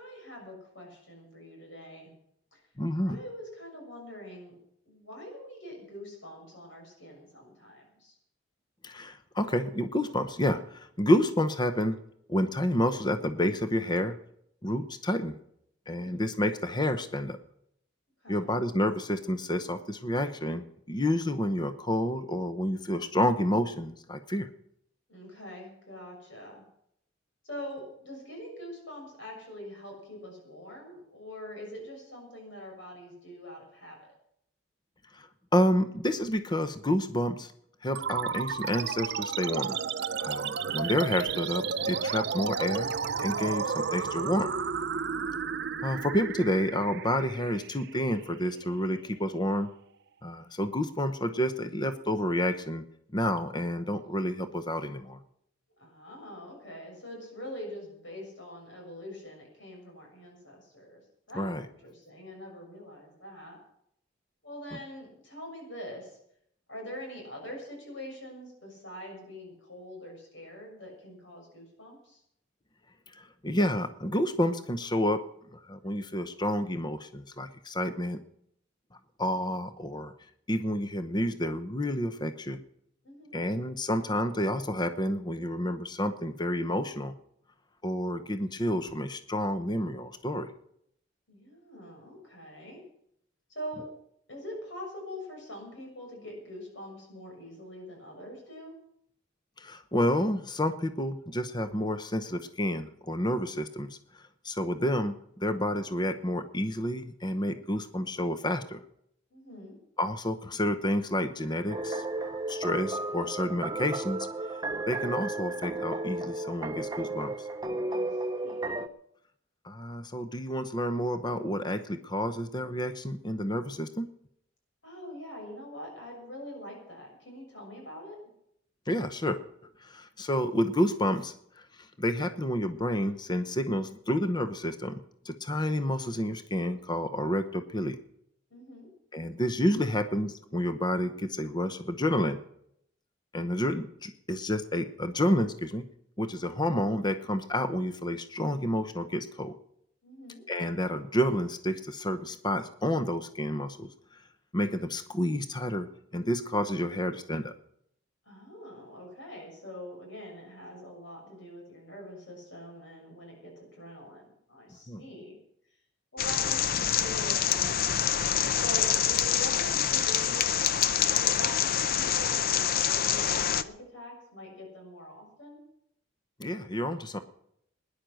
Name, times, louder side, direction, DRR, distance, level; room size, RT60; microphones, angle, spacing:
voice 1, 0.0-2.1 2.5-2.6 3.0-4.6 4.8-8.1 15.9-16.3 18.2-18.5 25.1-26.6 27.4-34.1 45.0-45.6 55.8-61.0 61.3-63.6 64.4-66.2 66.7-72.2 83.0-83.4 91.3-92.8 93.5-93.8 94.3-98.8 109.3-109.8 117.9-118.8 124.8-128.2 138.5-138.9 150.0-150.4 158.2-165.4 166.1-167.9 168.6-175.6, equal, 75° left, 0 dB, 6.6 m, -44 dB
voice 2, 2.8-3.2 8.8-12.0 12.3-14.2 14.6-15.4 15.9-17.4 18.3-24.5 35.1-35.3 35.5-37.5 37.8-39.8 40.2-42.9 43.2-44.5 45.8-49.7 50.2-52.8 53.1-55.2 61.4-61.7 73.1-75.2 75.5-78.2 79.2-80.1 80.5-82.6 83.3-87.1 87.8-90.5 99.6-104.0 104.4-108.8 110.0-112.0 112.5-114.2 114.9-117.3 119.6-124.1 128.9-129.4 129.8-131.6 132.0-138.0 139.1-142.4 143.3-145.8 146.2-149.5 150.5-153.9 154.5-157.5 164.9-165.0 176.4-177.2, left 1 dB, 25° left, 10 dB, 0.9 m, -29 dB
sound 1, 38.0-48.9, right 6 dB, 60° right, 0.6 m, -32 dB
sound 2, 111.7-118.9, right 2 dB, 20° right, 0.8 m, -33 dB
sound 3, 166.2-173.6, left 9 dB, 50° left, 0.6 m, -26 dB
20.0 x 10.5 x 6.4 m, 0.73 s
head